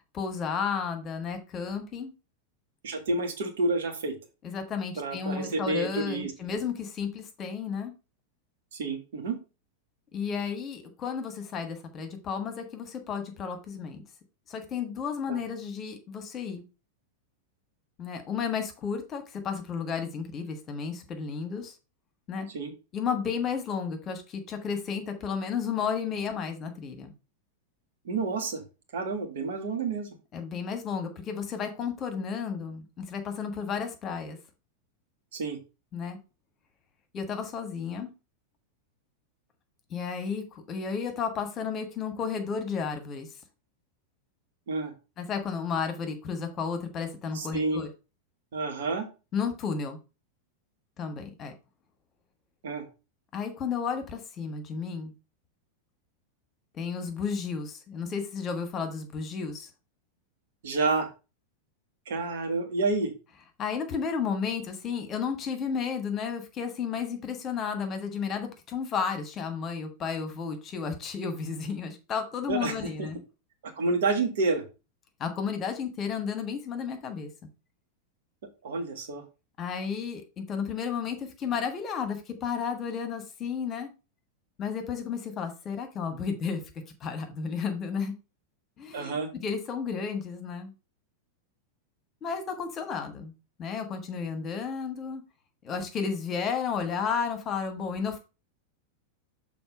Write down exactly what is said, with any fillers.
pousada, né, camping. Já tem uma estrutura já feita. Exatamente, Pra tem pra um receber restaurante, turista. mesmo que simples, tem, né. Sim, uhum. E aí, quando você sai dessa Praia de Palmas é que você pode ir pra Lopes Mendes. Só que tem duas Tá. maneiras de você ir. Né, uma é mais curta, que você passa por lugares incríveis também, super lindos, né, Sim. e uma bem mais longa, que eu acho que te acrescenta pelo menos uma hora e meia a mais na trilha. Nossa, caramba, bem mais longa mesmo. É bem mais longa, porque você vai contornando, e você vai passando por várias praias. Sim. Né. E eu estava sozinha e aí co e aí eu estava passando meio que num corredor de árvores. Hã. Mas sabe quando uma árvore cruza com a outra e parece que tá num Sim. corredor? Aham. Num túnel. Também, é. Hã. Aí quando eu olho pra cima de mim tem os bugios. Eu não sei se você já ouviu falar dos bugios. Já. Cara e aí? Aí no primeiro momento, assim, eu não tive medo, né, eu fiquei, assim, mais impressionada, mais admirada, porque tinham vários, tinha a mãe, o pai, o vô, o tio, a tia, o vizinho, acho que estava todo mundo ali, né. A comunidade inteira. A comunidade inteira andando bem em cima da minha cabeça. Olha só. Aí, então no primeiro momento eu fiquei maravilhada, fiquei parada olhando assim, né, mas depois eu comecei a falar: "Será que é uma boa ideia ficar aqui parada olhando, né?" Aham. Porque eles são grandes, né. Mas não aconteceu nada, né, eu continuei andando, eu acho que eles vieram, olharam, falaram: "Bom, e no"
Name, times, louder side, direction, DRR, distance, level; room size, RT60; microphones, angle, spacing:
voice 1, 0.1-2.1 4.4-7.9 10.1-14.0 14.5-16.6 18.0-21.7 22.3-22.5 22.9-27.1 30.3-34.4 35.9-36.2 37.1-38.1 39.9-43.3 45.2-47.9 49.3-50.0 51.0-51.5 53.3-55.1 56.7-59.7 63.6-73.2 75.2-77.3 79.6-83.9 84.6-86.6 87.0-88.1 88.8-90.7 92.2-93.3 93.6-95.2 95.6-98.2, left 6 dB, 30° left, 6 dB, 1.4 m, -32 dB
voice 2, 2.8-4.1 5.0-6.3 8.7-9.4 15.3-15.4 22.5-22.7 28.0-28.6 28.9-30.1 35.3-35.6 44.7-44.9 47.3-47.8 48.5-49.1 52.6-52.9 60.6-61.1 62.0-63.1 72.5-73.1 73.6-74.6 78.6-79.2 88.9-89.3, right 3 dB, 60° right, 5 dB, 1.6 m, -29 dB
7.0 x 3.8 x 5.1 m, 0.30 s
figure-of-eight pair, 90°, 0 cm